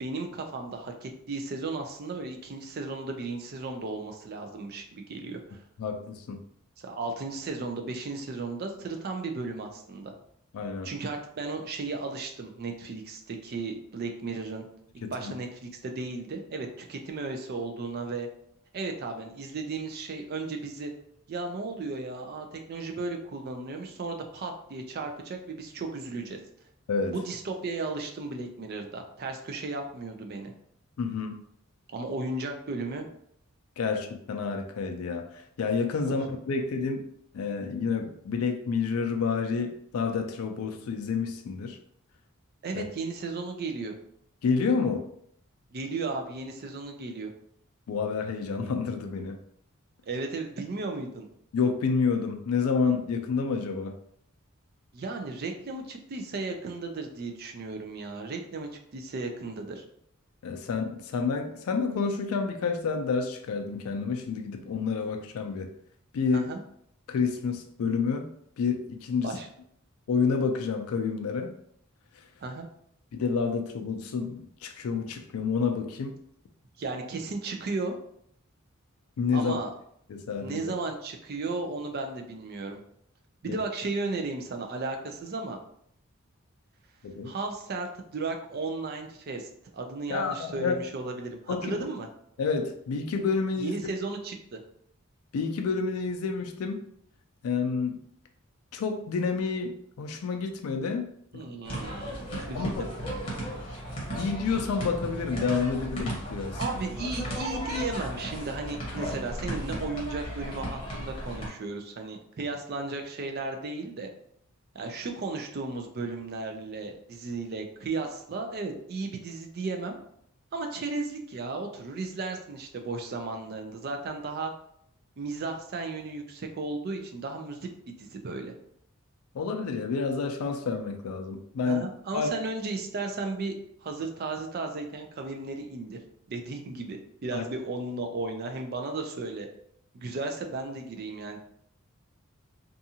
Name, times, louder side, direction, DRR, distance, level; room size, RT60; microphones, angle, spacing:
voice 1, 0.0-5.6 6.8-10.1 10.8-14.6 15.1-18.3 18.7-20.9 21.3-26.4 27.1-30.5 31.9-33.1 36.0-36.3 42.6-43.9 45.7-47.3 50.1-51.3 54.9-59.8 66.3-66.6 69.2-69.5 72.4-72.7 76.8-78.0 79.3-79.7 80.4-82.8 83.4-85.6 87.2-89.5 89.7-92.1 93.6-94.6 101.3-102.2 102.5-102.9 106.6-114.1 114.7-119.9 120.5-124.5 125.2-128.5 131.7-133.6 133.8-136.0 136.3-139.5 139.9-141.4, right 3 dB, 45° right, 4 dB, 0.4 m, -35 dB
voice 2, 5.8-6.4 10.5-10.9 15.0-15.3 26.9-27.2 31.0-31.4 33.8-37.1 37.3-41.8 42.7-42.8 44.4-45.1 47.9-49.4 51.5-53.9 60.4-65.7 66.1-66.5 67.1-68.3 68.6-69.3 70.1-71.5 73.1-76.2 79.2-79.6 80.1-80.6 83.5-83.6 87.0-87.3 90.1-90.8 91.5-91.8 92.4-93.8 95.3-96.8 97.4-98.0 98.7-101.1 101.3-101.5 102.5-102.9 104.1-106.6 129.3-131.9 132.1-132.3 137.3-137.4, left 5 dB, 85° left, 5 dB, 0.4 m, -29 dB
sound 1, 101.6-111.5, right 1 dB, 25° left, 0.8 m, -35 dB
2.6 x 2.3 x 2.7 m, 0.69 s
head